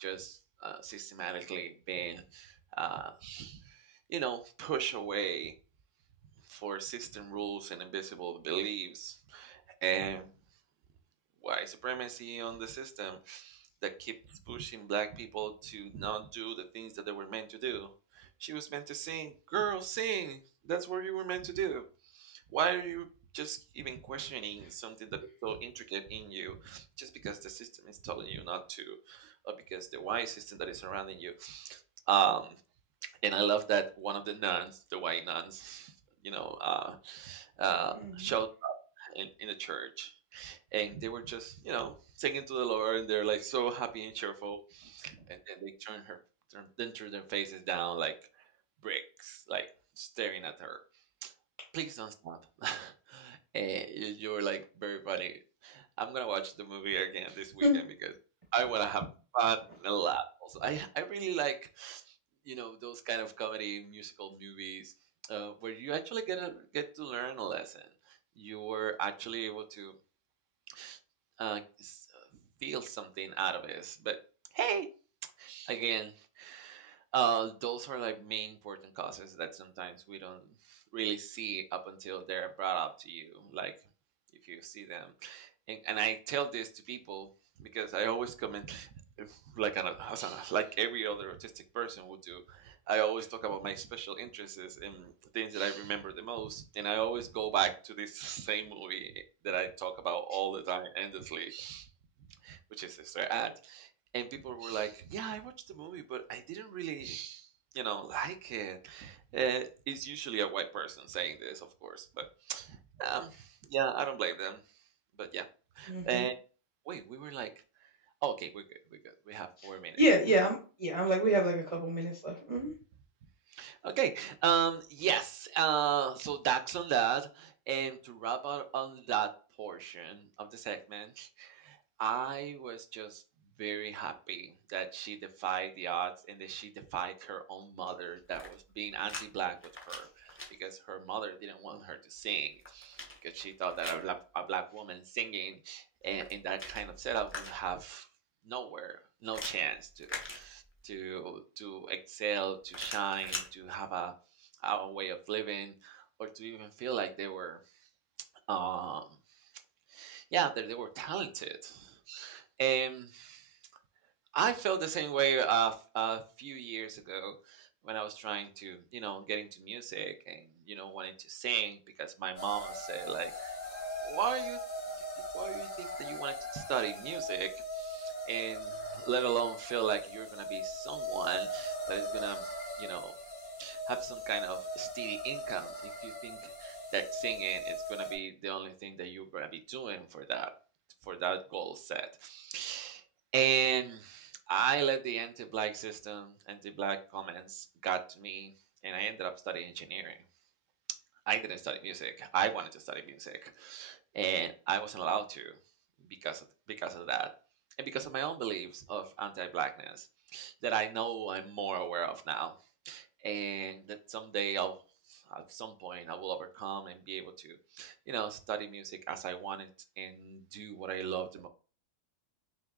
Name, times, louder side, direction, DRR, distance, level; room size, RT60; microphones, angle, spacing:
voice 1, 0.0-3.8 4.1-5.5 6.5-10.3 11.4-21.8 22.1-23.1 23.3-31.8 32.1-32.6 33.2-35.9 36.2-46.2 46.5-48.1 48.8-49.7 50.0-50.8 51.2-51.3 51.7-55.3 55.6-58.1 58.5-59.0 59.3-62.1 62.5-64.9 65.3-69.9 70.7-71.0 71.4-72.3 72.6-74.2 74.5-74.9 75.4-80.4 80.7-83.7 84.4-87.3 87.6-88.9 89.2-101.9 102.4-107.5 107.7-114.6 115.2-115.5 115.8-116.3 116.9-117.5 118.2-118.8 119.3-120.0 123.5-129.3 129.6-133.2 133.6-139.6 139.9-148.1 148.4-154.1 154.4-157.6 158.5-159.0 159.9-163.5 164.3-173.6 174.0-174.6 175.0-175.1 175.3-182.5 182.8-183.1 183.6-190.5 191.1-193.0 193.3-198.5 198.8-200.1 200.9-201.0 201.3-205.6 206.0-206.4 206.8-207.3 207.8-210.1 210.3-212.5 212.9-214.8 215.1-219.7 220.0-221.5, right 9 dB, 75° right, 10 dB, 0.9 m, -36 dB
voice 2, 37.9-38.3 57.6-57.8 115.9-116.3 119.6-119.7 120.0-122.7, right 1 dB, 35° right, 1 dB, 0.6 m, -28 dB
sound 1, 138.2-139.2 139.6-140.5 142.2-144.1 146.0-147.8 149.3-150.9 152.7-153.5, left 1 dB, 10° left, 0.7 m, -43 dB
sound 2, 172.4-188.2, equal, 75° left, 1.7 m, -39 dB
5.2 x 2.9 x 2.4 m, 0.36 s
omnidirectional pair, 1.3 m